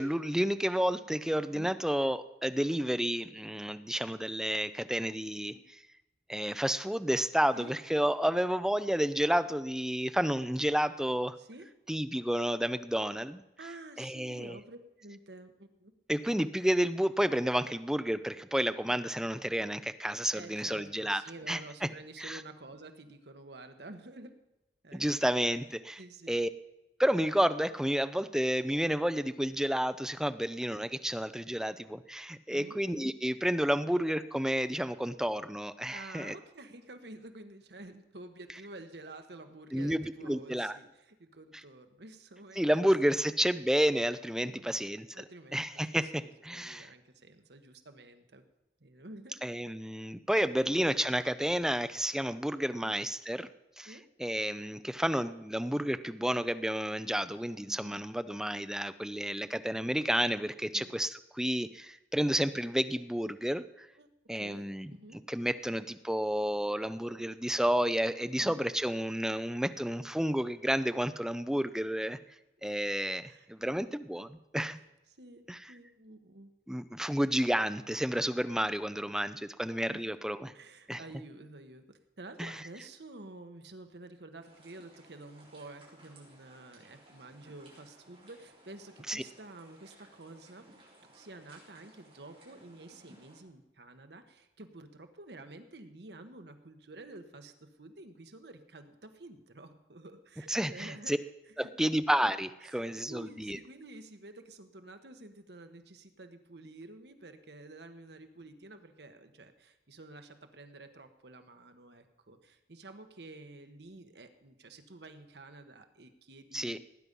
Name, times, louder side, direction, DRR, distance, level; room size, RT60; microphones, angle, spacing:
voice 1, 0.0-5.5 6.3-11.4 11.9-13.4 14.0-14.6 16.1-21.2 21.5-21.6 22.2-22.4 24.9-26.0 26.3-26.5 27.0-36.4 39.7-40.8 42.6-45.1 45.5-46.9 49.4-53.5 53.8-53.9 54.2-63.6 64.3-72.2 72.6-74.3 74.5-74.8 75.5-75.6 76.7-80.5 80.9-81.0 82.4-82.5 89.1-89.2 100.5-101.2 101.6-103.6 116.5-116.8, equal, 5° right, 11 dB, 0.5 m, -31 dB
voice 2, 11.4-11.7 13.6-15.9 20.3-24.3 24.8-25.3 26.0-26.4 32.5-32.8 35.9-43.3 44.4-44.8 45.1-48.4 48.8-49.4 50.6-50.8 52.8-52.9 53.8-54.0 57.7-58.0 60.7-60.9 64.0-64.1 64.3-65.2 68.4-68.6 73.2-73.7 74.2-74.3 75.1-76.5 79.9-80.0 80.5-90.7 91.1-101.1 101.6-101.7 102.6-116.8, right 2 dB, 70° right, 8 dB, 1.2 m, -50 dB
sound 1, 84.4-93.4, right 1 dB, 35° right, 5.5 m, -59 dB
18.5 x 9.8 x 5.4 m, 0.95 s
head